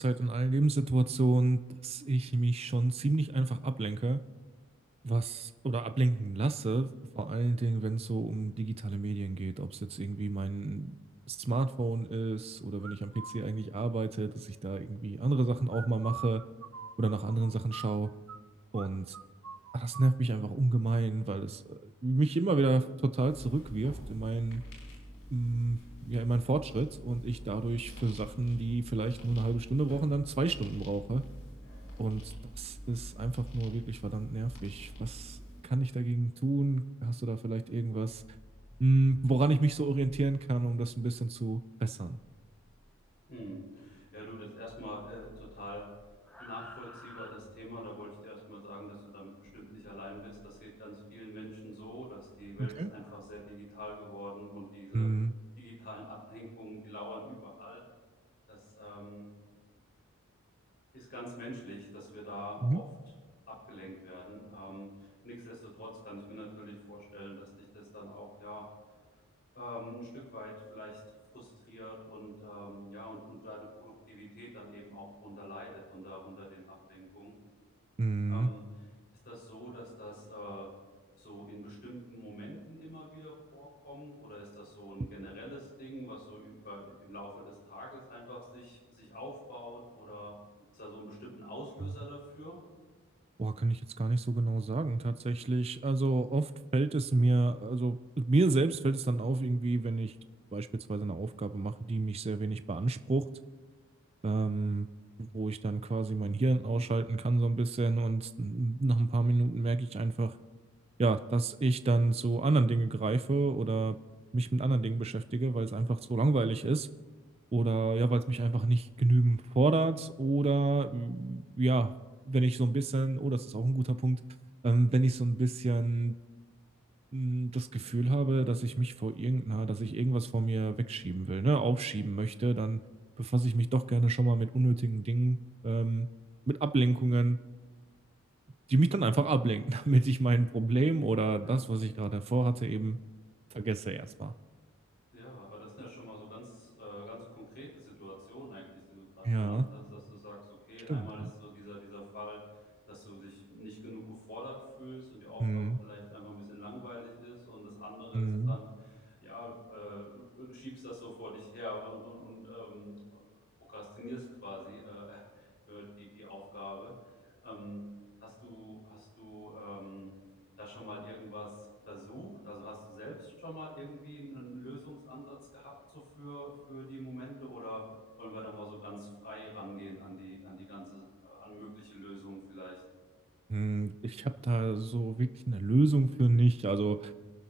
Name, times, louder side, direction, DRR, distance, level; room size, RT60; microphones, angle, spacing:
voice 1, 0.0-4.2 5.0-6.9 7.2-11.0 11.3-16.4 17.0-18.1 18.7-19.2 19.7-24.6 25.3-25.8 26.1-31.2 32.0-35.4 35.6-38.2 38.8-42.2 52.6-52.9 54.9-55.3 62.6-62.8 78.0-78.5 93.4-100.1 100.5-103.3 104.2-104.9 105.2-110.4 111.0-114.0 114.3-116.9 117.5-121.9 122.3-124.2 124.6-126.1 127.1-132.8 133.2-135.4 135.6-136.1 136.5-137.4 138.7-143.0 143.5-144.3 149.2-149.7 150.9-151.3 155.4-155.8 158.1-158.6 183.5-187.1, right 2 dB, 25° right, 12 dB, 0.3 m, -29 dB
sound 1, 12.8-13.4 15.7-18.4 18.7-18.9 19.1-20.1, right 7 dB, 75° right, 0.7 m, -44 dB
sound 2, 23.1-35.6, equal, 70° left, 3.9 m, -46 dB
sound 3, 38.0-44.4 44.6-48.1 49.5-50.7 51.4-54.0, left 1 dB, 5° left, 0.7 m, -56 dB
voice 2, 43.3-45.9 46.4-55.1 55.6-57.8 58.5-59.3 60.9-62.8 63.5-68.6 69.5-71.0 71.3-77.3 78.3-78.9 79.3-80.7 81.2-90.3 90.7-92.6 141.5-141.6 145.1-150.4 150.7-163.2 163.7-167.8 168.2-170.1 170.6-171.6 171.9-177.8 178.2-182.8, equal, 45° left, -4 dB, 5.2 m, -46 dB
26.5 x 12.0 x 2.9 m, 1.4 s
head